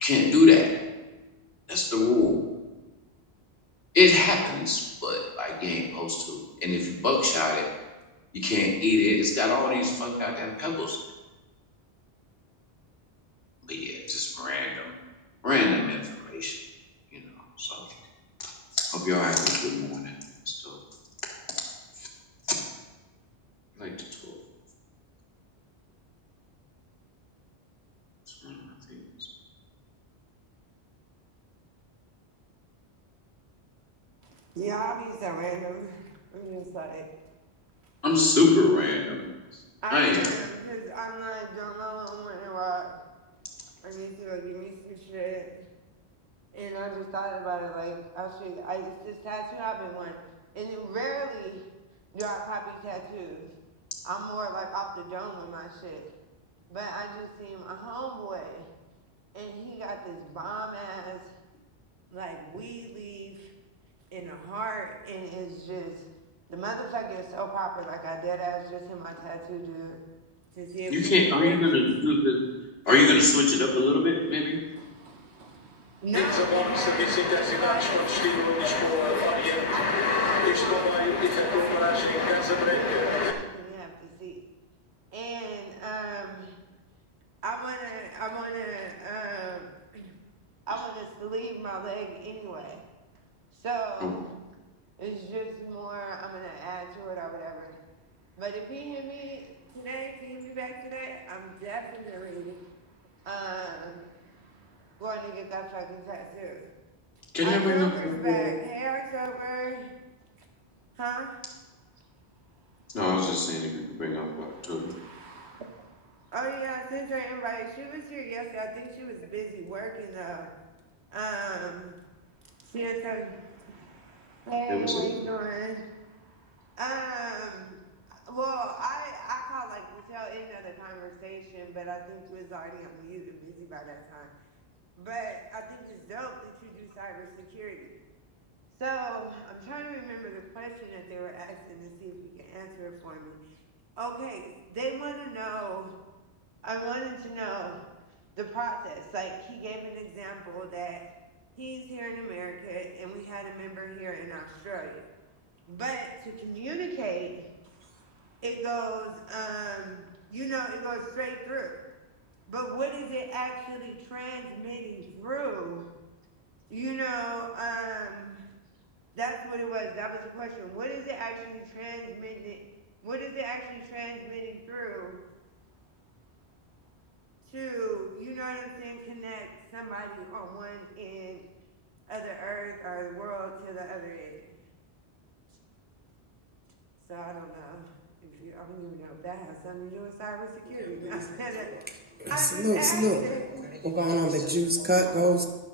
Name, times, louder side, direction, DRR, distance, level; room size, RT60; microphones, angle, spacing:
voice 1, 0.0-0.7 1.7-2.4 3.9-7.7 8.3-11.0 13.7-14.9 15.4-16.0 16.3-16.6 17.1-17.2 17.6-17.9 18.4-20.2 20.5-20.8 22.0-22.1 23.8-24.0 24.2-24.3 28.4-29.0 38.0-39.6 39.9-40.3 70.9-72.6 72.9-74.7 94.0-94.1 107.3-108.6 112.9-114.9 124.7-125.1, left 3 dB, 65° left, -1 dB, 2.2 m, -24 dB
voice 2, 34.2-37.1 38.5-38.6 39.8-43.0 43.6-45.7 46.5-50.2 50.5-51.6 52.1-53.5 54.0-56.1 56.7-58.7 59.3-61.2 62.1-63.5 64.1-66.1 66.5-70.0 70.6-71.9 74.7-78.0 79.0-84.4 85.1-86.6 87.4-89.7 89.9-90.1 90.7-92.8 93.6-94.4 95.0-97.8 98.4-102.7 103.2-106.7 107.4-109.9 111.0-111.4 114.3-120.5 121.1-122.0 122.7-123.3 123.7-126.4 126.7-127.8 128.1-134.3 135.0-137.9 138.8-143.4 144.0-145.9 146.6-147.8 148.4-151.0 151.6-155.0 155.7-157.5 157.8-161.7 162.5-165.9 166.7-168.5 169.1-172.6 173.0-175.2 177.5-181.4 182.1-184.5 187.1-187.9 188.2-191.7 192.3-193.7, right 4 dB, 80° right, 3 dB, 1.4 m, -36 dB
sound 1, 76.1-83.3, left 3 dB, 85° left, 1.4 m, -25 dB
voice 3, 192.2-193.5 193.8-195.4, equal, 10° right, 3 dB, 0.9 m, -26 dB
11.5 x 6.2 x 6.2 m, 1.1 s
omnidirectional pair, 1.1 m